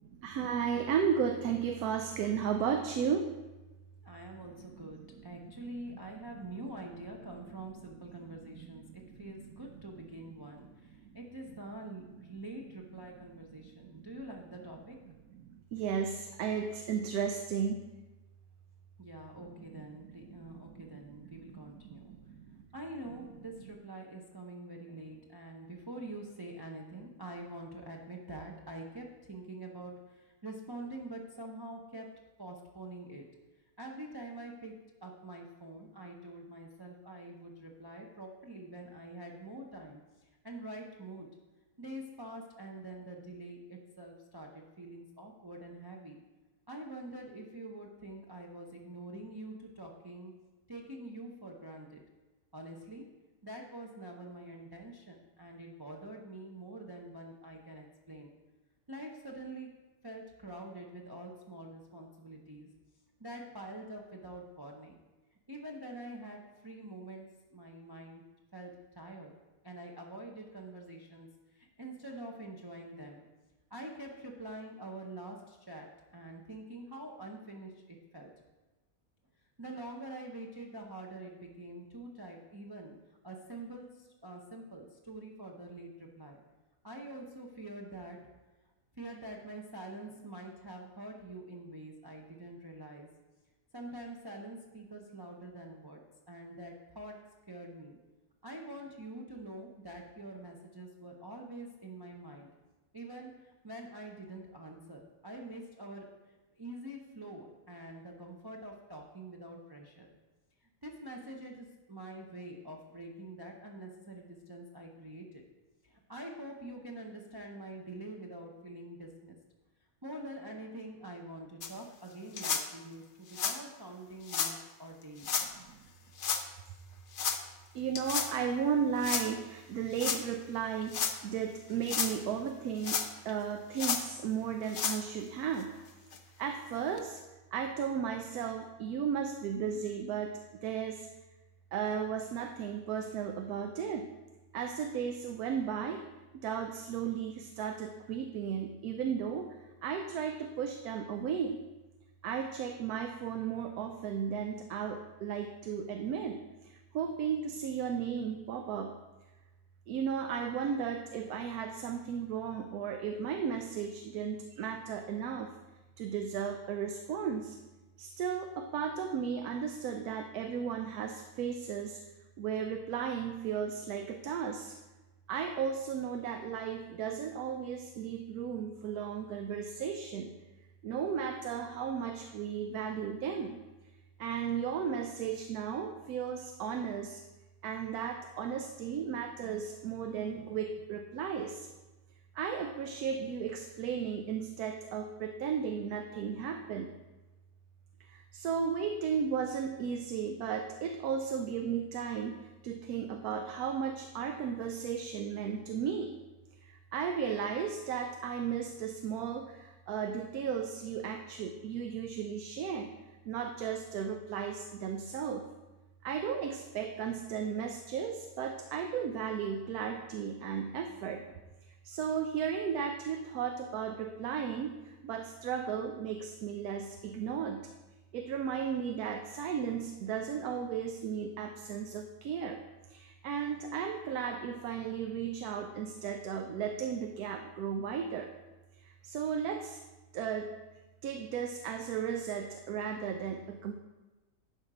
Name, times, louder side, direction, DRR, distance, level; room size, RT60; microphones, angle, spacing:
voice 1, 0.1-3.3 4.5-4.9 8.2-8.4 9.0-9.5 13.6-13.9 15.3-17.9 19.8-19.9 20.2-20.7 21.3-22.7 125.6-125.9 127.7-135.7 136.4-137.2 137.5-140.3 140.6-141.1 141.7-144.1 144.5-146.0 146.4-151.6 152.2-158.9 159.9-165.5 166.0-167.6 168.0-172.0 172.4-174.8 175.3-180.3 180.8-183.6 184.2-187.2 187.6-191.7 192.3-196.9 198.1-206.2 206.6-213.0 213.2-215.5 216.0-221.2 221.8-227.6 228.1-232.6 232.9-238.3 238.8-239.8 240.1-240.5 241.0-243.7, right 7 dB, 80° right, 5 dB, 1.1 m, -35 dB
voice 2, 4.0-15.1 19.0-22.1 22.7-32.1 32.4-33.3 33.8-40.0 40.4-41.3 41.8-46.2 46.7-50.3 50.7-52.0 52.5-53.1 53.4-58.3 58.9-62.7 63.2-65.0 65.5-68.2 68.5-69.3 69.6-73.2 73.7-78.3 79.6-83.0 83.2-86.4 86.8-88.3 88.9-93.1 93.7-98.0 98.4-102.5 102.9-106.2 106.6-110.1 110.8-115.4 115.8-119.4 120.0-125.3, right 1 dB, 30° right, -1 dB, 0.4 m, -46 dB
sound 1, 121.6-121.7 122.4-122.6 123.3-123.6 124.3-124.5 125.2-125.5 126.2-126.4 127.1-127.4 128.0-128.3 129.0-129.3 130.0-130.2 130.8-131.2 131.7-132.2 132.8-133.3 133.8-134.0 134.6-135.0 135.6-135.7 136.1-136.2 137.0-137.1, left 6 dB, 55° left, 0.6 m, -32 dB
11.5 x 4.5 x 4.9 m, 1.1 s
omnidirectional pair, 1.6 m